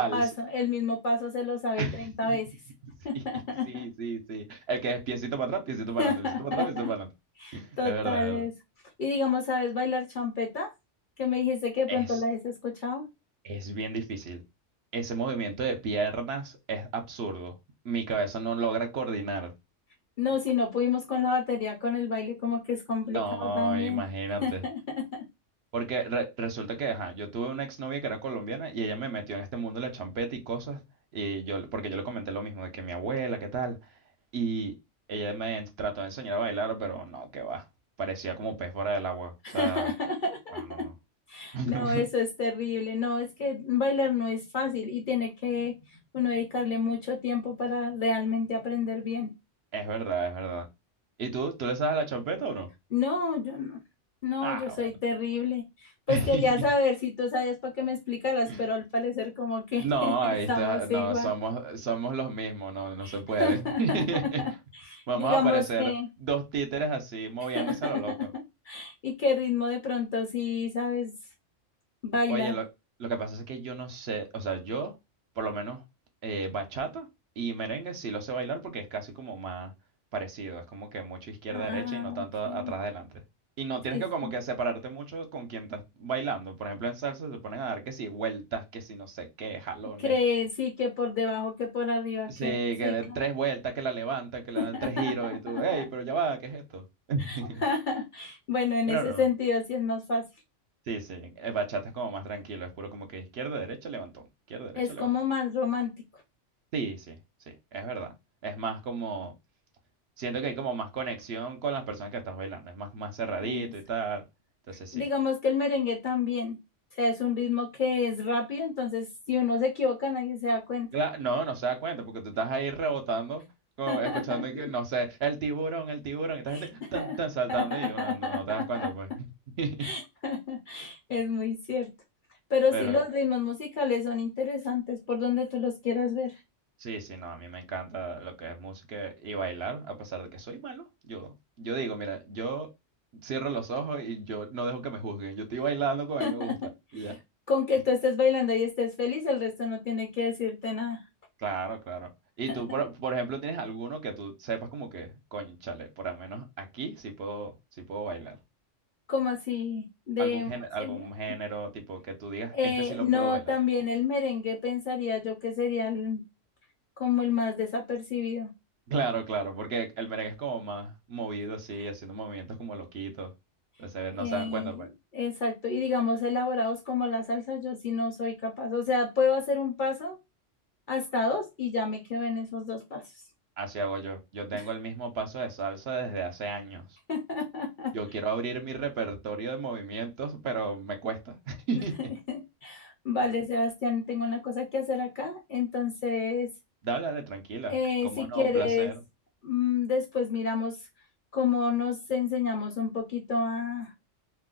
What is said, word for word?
Paso, el mismo paso se lo sabe treinta veces. Sí, sí, sí. El que es piecito para atrás, piecito para adelante, piecito para atrás, piecito para adelante. Es verdad, es Total verdad. eso. Y digamos, ¿sabes bailar champeta? Que me dijiste que de pronto la Es, has escuchado. es bien difícil. Ese movimiento de piernas es absurdo. Mi cabeza no logra coordinar. No, si no pudimos con la batería, con el baile, como que es complicado No, también. imagínate. Porque re- resulta que, ajá, yo tuve una exnovia que era colombiana y ella me metió en este mundo de la champeta y cosas. Y yo, porque yo le comenté lo mismo, de que mi abuela, qué tal. Y ella me trató de enseñar a bailar, pero no, qué va. Parecía como pez fuera del agua. O sea, no, no, no. No, eso es terrible. No, es que bailar no es fácil y tiene que uno dedicarle mucho tiempo para realmente aprender bien. Es verdad, es verdad. ¿Y tú, tú le sabes a la champeta o no? No, yo no. No, yo Ah, soy bueno. terrible. Pues quería saber si tú sabías para que me explicaras, pero al parecer como que No, ahí está, estamos no, igual. somos, somos los mismos, no, no se puede. Vamos a Digamos aparecer que, dos títeres así moviéndose a lo loco. ¿y qué ritmo de pronto si sabes Oye, bailar? lo, lo que pasa es que yo no sé, o sea, yo, por lo menos, eh, bachata y merengue sí lo sé bailar porque es casi como más parecido, es como que mucho izquierda-derecha y no Ah, ok. tanto atrás-adelante. Y no tienes Sí, que como sí. que separarte mucho con quien estás bailando. Por ejemplo, en salsa se ponen a dar que si vueltas, que si no sé qué, jalones. ¿Crees? Sí, que por debajo, que por arriba, Sí, que que sí. den tres vueltas, que la levantan, que le dan tres giros y tú, hey, pero ya va, ¿qué es esto? Bueno, en Pero ese no. sentido sí es más fácil. Sí, sí, el bachata es como más tranquilo, es puro como que izquierda, derecha, levantó, izquierda, derecha, Es como levantó. más romántico. Sí, sí, sí, es verdad. Es más como, siento que hay como más conexión con las personas que estás bailando, es más, más cerradito y Eso. tal. Entonces sí, Digamos que el merengue también. O sea, es un ritmo que es rápido, entonces si uno se equivoca, nadie se da cuenta. Cla- no, no se da cuenta porque tú estás ahí rebotando, como escuchando que, no sé, el tiburón, el tiburón, y esta gente tan, tan saltando y no, no, no te das cuenta, pues. Es muy cierto. Pero sí, los Pero ritmos musicales son interesantes por donde tú los quieras ver. sí, sí, no, a mí me encanta lo que es música y bailar, a pesar de que soy malo. Yo, yo digo, mira, yo cierro los ojos y yo no dejo que me juzguen. Yo estoy bailando como a mí me gusta. Y ya. Con que tú estés bailando y estés feliz, el resto no tiene que decirte nada. Claro, claro. Y tú, por, por ejemplo, tienes alguno que tú sepas como que, coño, chale, por lo menos aquí sí puedo, sí puedo bailar. Como así de Algún género, música. algún género tipo que tú digas, este sí Eh, lo puedo no, bailar. también el merengue pensaría yo que sería el- como el más desapercibido. Claro, claro, porque el merengue es como más movido así, haciendo movimientos como loquitos. Entonces no se dan cuenta, Eh, pues. exacto, y digamos elaborados como la salsa, yo sí no soy capaz. O sea, puedo hacer un paso hasta dos y ya me quedo en esos dos pasos. Así hago yo. Yo tengo el mismo paso de salsa desde hace años. Yo quiero abrir mi repertorio de movimientos, pero me cuesta. Vale, Sebastián, tengo una cosa que hacer acá, entonces, Dale, dale, tranquila. eh, Como si no, un placer. quieres, mm, después miramos cómo nos enseñamos un poquito a,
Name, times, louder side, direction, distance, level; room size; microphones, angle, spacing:
voice 1, 0.0-2.5 3.0-3.8 6.0-6.9 7.4-8.5 9.0-10.7 11.2-13.1 20.2-24.0 24.4-25.2 39.4-40.9 41.3-49.3 52.9-53.8 54.2-60.1 60.5-61.3 63.0-64.5 64.9-66.1 67.5-68.0 68.3-71.1 72.0-72.6 81.5-82.7 83.9-84.3 90.1-92.6 92.8-93.2 94.6-95.8 97.2-100.2 104.7-105.9 113.4-113.7 114.9-116.6 117.0-120.9 123.9-124.4 126.5-126.7 126.9-127.2 127.5-128.9 129.8-131.9 132.5-136.4 146.2-146.7 147.0-147.1 147.5-151.0 152.5-152.6 159.1-160.5 160.8-161.0 162.5-166.2 167.0-168.5 174.1-174.9 175.1-180.2 180.9-183.0 184.5-184.7 187.1-187.9 192.0-196.5 197.7-198.9 199.4-200.8 201.3-203.9, left 4 dB, 55° left, 0.7 m, -29 dB
voice 2, 1.8-2.4 3.1-3.2 3.6-7.1 7.5-8.4 11.9-12.2 13.4-14.4 14.9-17.5 17.8-19.5 23.1-24.6 25.7-30.8 31.1-33.8 34.3-34.7 35.1-37.6 38.0-39.9 40.5-40.9 41.5-42.0 49.7-50.7 51.2-52.7 54.4-54.9 56.1-56.4 58.5-58.6 59.8-64.4 65.1-65.9 66.2-68.3 72.3-72.6 73.0-74.9 75.4-75.8 76.2-77.1 77.4-79.7 80.1-83.1 83.6-90.1 92.3-96.8 97.1-97.6 98.9-99.2 100.9-104.2 104.5-105.1 106.7-107.2 107.7-108.1 108.4-109.3 110.2-114.2 114.7-115.0 120.9-123.4 123.8-129.1 129.6-129.9 132.7-133.0 136.8-142.7 143.1-146.5 146.9-147.1 151.4-152.1 152.4-158.4 160.2-163.5 168.9-173.3 173.8-174.9 183.6-186.8 187.9-191.9 196.8-197.7 198.0-199.0, right 4 dB, 60° right, 0.9 m, -33 dB
2.5 x 2.0 x 3.7 m
omnidirectional pair, 1.3 m